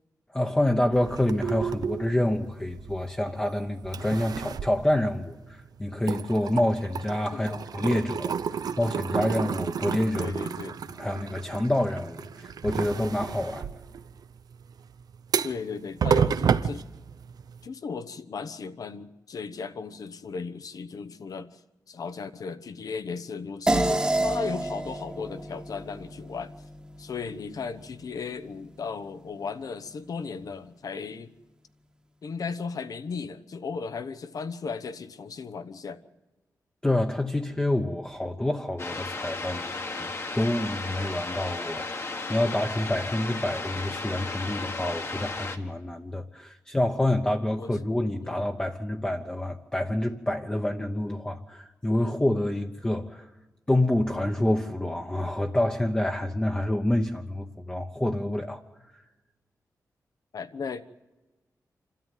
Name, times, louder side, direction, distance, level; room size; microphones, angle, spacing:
voice 1, 0.3-10.3 11.0-13.7 36.8-39.7 40.0-40.1 40.3-53.3 53.7-58.6, left 1 dB, 10° left, 0.9 m, -27 dB
sound 1, 0.9-3.4 3.8-5.7 5.9-17.6, right 7 dB, 75° right, 0.7 m, -31 dB
voice 2, 10.2-10.8 15.4-16.8 17.6-21.6 21.9-26.6 27.0-31.3 32.2-36.0 47.6-47.7 48.2-48.3 60.3-60.8, left 5 dB, 65° left, 1.0 m, -36 dB
sound 2, 23.7-28.4, right 1 dB, 15° right, 1.3 m, -30 dB
sound 3, 38.8-45.6, left 3 dB, 40° left, 1.5 m, -34 dB
27.5 x 13.0 x 9.3 m
wide cardioid pair, 140°, 7 cm